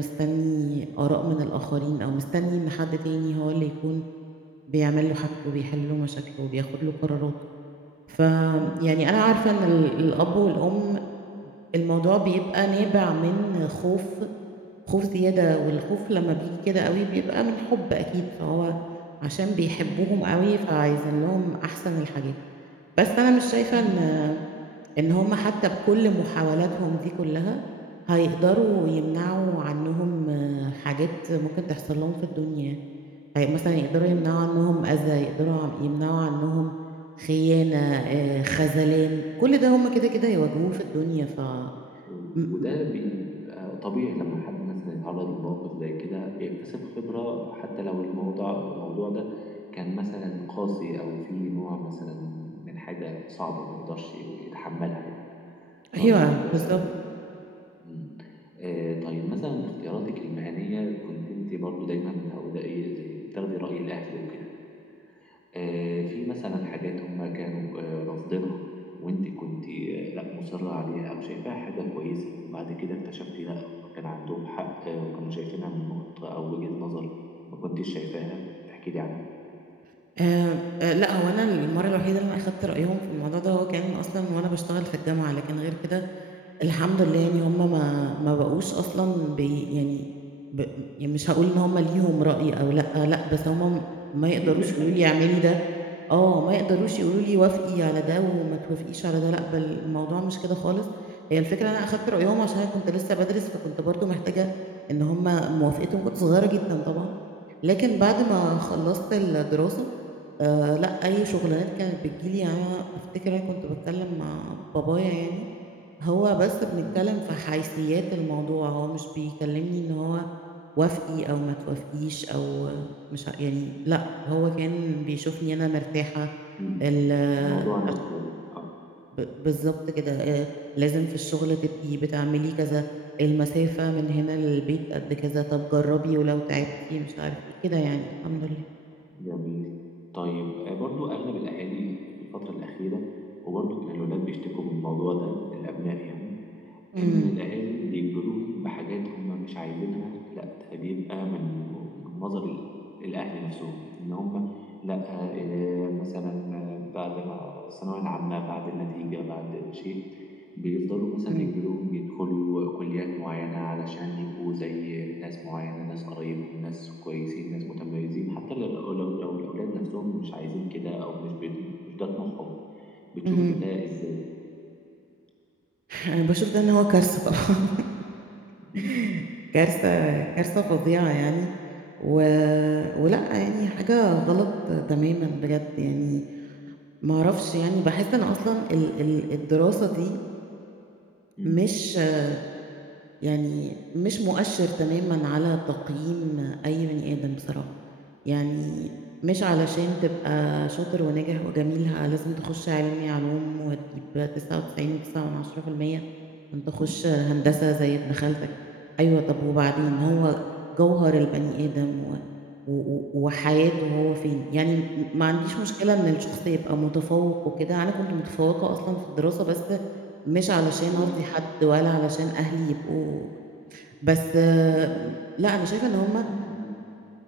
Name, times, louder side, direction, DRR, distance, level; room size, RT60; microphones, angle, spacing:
voice 1, 0.0-4.0 4.7-7.3 8.1-11.0 11.7-14.0 14.9-18.7 19.2-22.3 23.0-24.4 25.0-27.6 28.1-32.8 33.3-36.7 37.2-41.7 42.3-42.5 55.9-56.8 80.2-86.0 86.6-90.0 90.5-93.8 94.1-95.6 96.1-100.8 101.3-104.5 104.9-107.1 107.6-109.9 110.4-112.8 113.3-115.5 116.0-120.3 120.8-126.3 126.8-127.7 129.2-130.5 130.8-132.8 133.2-137.4 137.6-138.6 146.9-147.3 161.3-161.5 173.2-173.6 175.9-177.7 178.7-179.2 179.5-181.5 182.0-186.2 187.0-190.2 191.4-192.4 193.2-197.7 198.3-198.9 199.2-206.0 206.5-208.4 209.0-210.4 210.7-212.2 212.7-219.8 220.2-223.3 223.7-226.3, right 3 dB, 40° right, 7 dB, 0.4 m, -24 dB
voice 2, 19.8-20.1 23.7-23.9 34.1-34.3 42.1-49.2 49.7-55.1 56.0-56.9 57.8-58.3 58.6-64.5 65.2-68.6 69.0-73.7 73.9-77.1 77.5-79.2 94.3-95.0 96.8-96.9 108.6-108.7 116.8-117.0 126.6-126.8 127.3-128.7 139.2-139.7 140.1-141.9 142.2-143.0 143.4-146.3 146.7-152.7 153.0-154.4 154.8-160.0 160.5-172.5 173.1-174.2 178.7-178.8 180.6-180.7 191.4-191.6 207.4-207.6 209.8-209.9 215.3-215.5 220.9-221.1 224.7-224.9 226.2-226.8, left 1 dB, 5° left, -1 dB, 1.3 m, -32 dB
10.0 x 9.3 x 9.1 m, 2.7 s
head